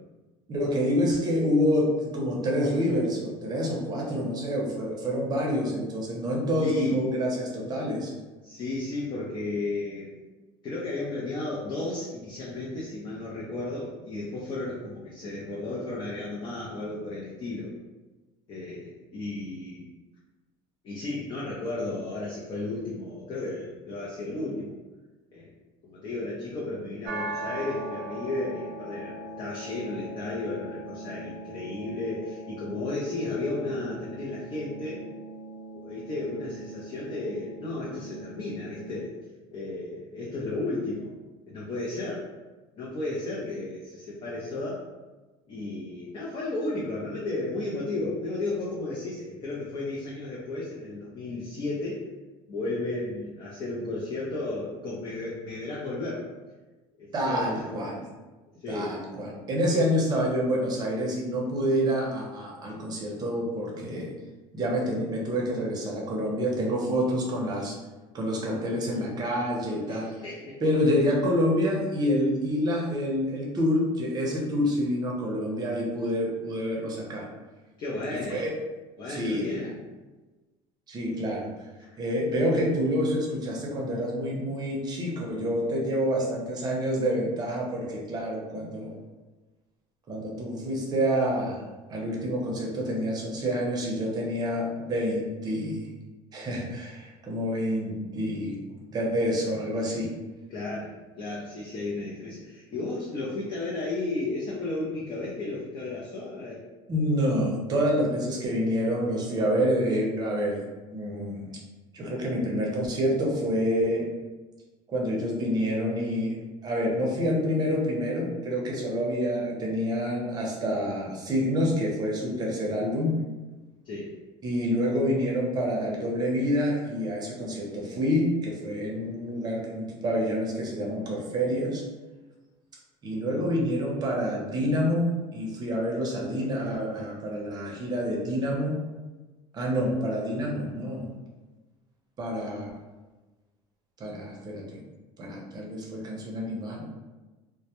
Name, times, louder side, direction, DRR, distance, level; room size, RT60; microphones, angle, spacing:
voice 1, 0.5-8.1 57.1-58.1 58.7-64.1 64.5-67.8 68.1-70.1 70.6-77.3 78.1-78.5 79.1-79.5 80.9-81.5 82.0-88.9 90.1-91.6 91.9-95.9 96.3-98.6 98.9-100.1 106.9-110.6 110.9-111.5 111.9-114.1 114.9-116.4 116.6-123.1 124.4-131.8 133.0-138.8 139.5-141.1 142.2-142.7 144.0-144.8 145.2-146.8, equal, 30° right, -2 dB, 0.7 m, -27 dB
voice 2, 6.6-7.0 8.4-10.2 10.6-17.7 18.5-19.9 20.8-24.8 25.3-25.5 25.8-35.0 35.7-39.1 39.5-41.1 41.5-42.3 42.8-44.9 45.5-52.0 52.5-56.3 57.0-57.8 58.6-58.9 69.9-70.6 77.8-78.4 79.0-79.7 81.8-82.0 100.5-106.6 123.8-124.1, left 2 dB, 35° left, -5 dB, 0.5 m, -33 dB
sound 1, 27.0-39.0, right 2 dB, 70° right, 0.4 m, -40 dB
2.1 x 2.1 x 2.8 m, 1.2 s
supercardioid pair, 120°, 14 cm